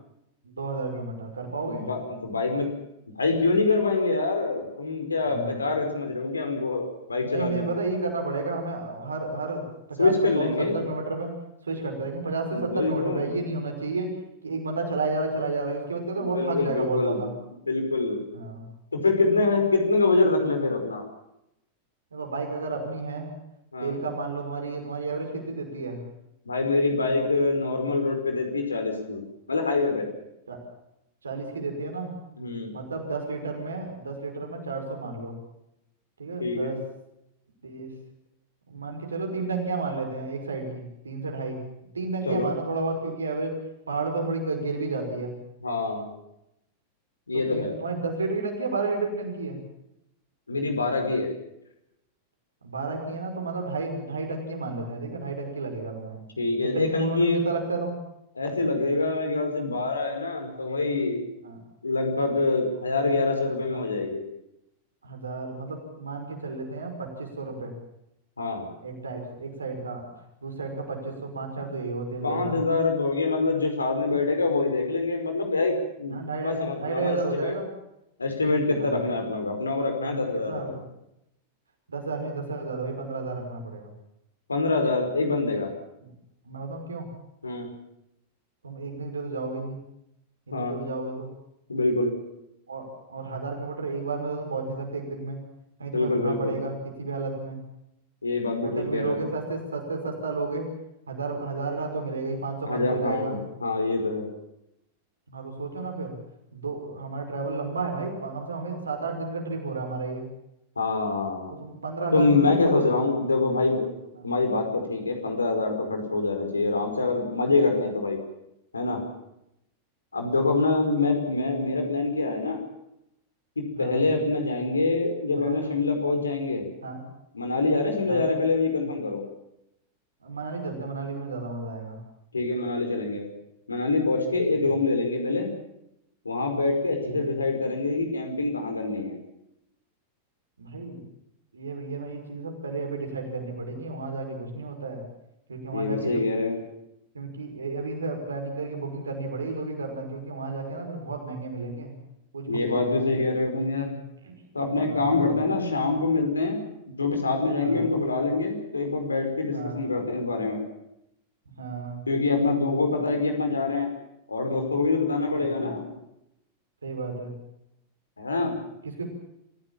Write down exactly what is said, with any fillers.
दो हजार किलोमीटर कर पाओगे? बा, बाइक में भाई क्यों नहीं कर पाएंगे यार? तुम क्या बेकार समझ रहे हो क्या हमको बाइक नहीं नहीं, चलाने में? पता है ये करना पड़ेगा हमें। हर हर स्विच पचास कर किलो लेंगे। सत्तर किलोमीटर पे स्विच करते हैं, पचास से सत्तर वही किलोमीटर तो। पे। ये नहीं होना चाहिए कि एक बंदा चलाया जा रहा है चलाया जा रहा है, उसके बाद तो वो थक बिल्कुल जाएगा बहुत बिल्कुल ज्यादा। बिल्कुल। हाँ। तो फिर कितने हैं, कितने का बजट रख लें फिर अपना? देखो बाइक अगर अपनी है, तेल हाँ। का मान लो, तुम्हारी तुम्हारी एवरेज कितनी देती है? भाई मेरी बाइक नॉर्मल रोड पे देती है चालीस की, मतलब हाईवे पे। चालीस की देती है ना? हम्म। मतलब दस लीटर में दस लीटर में चार सौ मान लो। ठीक है, ठीक है। दस बीस मान के चलो, तीन टंकियां मान लेते हैं एक साइड की, तीन से ढाई। तीन टंकियां चलो। मानो थोड़ा बहुत, क्योंकि एवरेज पहाड़ पर थोड़ी ग- गिर भी जाती है। हाँ तो ये तो है। तुम्हारी दस लीटर की टंकी है, बारह लीटर की टंकी है? मेरी बारह की है। बारह की है ना, तो मतलब ढाई ढाई टंकी मान लेते हैं। ठीक है, ढाई टंकी लगेगा तुम्हें। ठीक है एक टंकी में टंकी कितना लगता है तो? ऐसे लगेगा मेरे ख्याल से, बारह है ना तो वही हाँ, लगभग हजार ग्यारह सौ रुपये में हो जाएगी। हजार मतलब मान के चल लेते हैं पच्चीस सौ रुपये। हाँ। एक टाइप एक साइड का, दूसरी साइड का पच्चीस सौ, पाँच चार तो यही होते हुए पाँच गए। हजार तो हो गया, मतलब जो साथ में बैठेगा वही देख लेंगे, मतलब है। हाँ, ढाई मैं ढाई समझ ढाई रहा हूँ ढाई ना, हजार हो एस्टिमेट। जाएगा। एस्टिमेट कितना हाँ, रखना है अपना को? अपना को रखना है दस हजार कितना? रुपये दस हजार नहीं, दस हजार ज्यादा भाई, पंद्रह हजार रखना पड़ेगा। पंद्रह हजार एक बंदे का? मैं बताऊँ क्यों? हम्म। तुम एक दिन के लिए तो जाओगे नहीं, एक दिन के हाँ लिए जाओगे तो। बिल्कुल और और हजार किलोमीटर एक बार में तो तुम पहुंच नहीं सकते एक दिन में, कहीं तुम्हें बिल्कुल रुकना बिल्कुल। पड़ेगा किसी भी हालत में। ये बात तो और जब ठीक भी कह रहे लोगे, हो। सस्ते सस्ते सस्ता लोगे, हजार हजार का तो मिलेगा ही, पाँच सौ पाँच सौ हजार का हाँ। आएगा। हाँ ये तो है। हाँ तो सोचो ना फिर। दो हमारा ट्रैवल लंबा है भाई, कम से कम हमें सात आठ दिन का ट्रिप हो रहा है हमारा ये। हाँ। तो पंद्रह तो हजार तो मैं क्या सोच रहा हूँ, देखो भाई हाँ तुम्हारी बात तो ठीक है, पंद्रह हजार तो खर्च हो जाना चाहिए आराम से, अगर मजे करने हैं तो भाई, है ना? अब देखो अपना, मैं मैं मेरा प्लान क्या है ना, कि हाँ पहले अपना जाएंगे, जब अपना शिमला पहुंच जाएंगे। हाँ मनाली जा रहे हैं, शिमला जा हाँ। रहे हैं, पहले वही कंफर्म करो। मनाली चलते हैं, मनाली में ज़्यादा मज़ा आएगा। ठीक है मनाली चलेंगे। मनाली पहुंच के एक रूम ले लेंगे पहले, वहां बैठ के अच्छे से ठीक है डिसाइड करेंगे कि कैंपिंग कहाँ करनी है। भाई, ये ये ना, ये चीज़ सब पहले अभी डिसाइड करनी पड़ेगी, वहाँ जाके कुछ नहीं होता है। क्योंकि वहाँ ये भी जाके सही कह रहे हैं। क्योंकि ये अभी से प्लानिंग करके बुकिंग करनी पड़ेगी जो भी करना है, क्योंकि वहाँ जाके ना फिर बहुत महंगे मिलेंगे, कुछ ये पूछो बात मत। भी सही कह रहे हो भाई यार। तो अपने एक काम हाँ करते हैं ना, शाम को मिलते हैं, जो भी साथ में जाएंगे उनको बुला लेंगे, तो एक बार बैठ के हाँ डिस्कशन करते हैं इस बारे में। हाँ। क्योंकि अपना दो को पता है कि अपना जा रहे हैं, और दोस्तों को भी तो बताना पड़ेगा ना, हाँ सही बात है। है ना? किसके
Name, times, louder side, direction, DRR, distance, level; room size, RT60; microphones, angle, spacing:
voice 1, 0.4-1.9 5.3-5.6 7.2-9.6 9.9-11.3 11.6-14.1 14.4-17.3 18.3-18.7 22.1-23.3 23.8-26.0 30.5-30.6 31.2-32.1 32.7-35.4 36.2-36.8 37.6-37.9 38.7-41.6 41.9-43.5 43.9-45.3 47.3-49.6 52.6-56.2 56.6-57.9 61.4-61.6 63.7-63.8 65.0-67.7 68.8-70.1 70.4-72.6 76.1-77.7 78.7-79.0 80.5-80.8 81.9-83.9 86.0-86.1 86.4-87.1 88.6-89.8 90.5-91.3 92.7-95.4 95.8-97.6 98.6-100.7 101.1-103.3 105.3-106.1 106.5-110.3 111.6-112.9 114.2-114.3 123.7-124.0 125.3-125.7 126.8-127.0 128.1-128.2 130.2-132.0 134.7-134.8 137.0-137.3 140.6-141.0 141.5-145.0 145.5-146.2 147.1-151.9 152.3-152.8 154.2-154.4 154.9-155.4 157.6-157.9 159.5-159.8 161.6-162.0 165.3-165.7 166.8-167.3 169.0-169.1, right 3 dB, 75° right, 3 dB, 5.6 m, -32 dB
voice 2, 1.7-2.7 3.2-7.8 10.0-10.9 12.5-13.3 16.2-17.3 17.7-18.2 18.9-21.0 23.7-24.0 26.5-30.1 32.4-32.8 36.4-36.7 42.3-42.5 45.6-46.1 47.3-47.8 50.5-51.3 56.4-57.4 58.4-61.3 61.8-64.2 68.4-68.7 72.2-77.5 78.2-80.8 84.5-85.7 87.4-87.7 90.5-90.8 91.7-92.1 95.9-96.6 98.2-99.3 102.7-104.3 110.8-111.5 112.1-113.9 114.2-118.2 118.7-119.0 120.1-122.6 123.6-126.7 127.3-129.2 132.3-133.2 133.7-135.5 136.3-139.2 145.7-146.6 152.5-153.9 154.5-156.6 157.0-160.6 162.1-163.9 164.3-165.9 168.2-168.6, left 3 dB, 75° left, 4 dB, 5.1 m, -25 dB
27.5 x 16.0 x 7.5 m, 0.83 s
figure-of-eight pair, 90°, 0 cm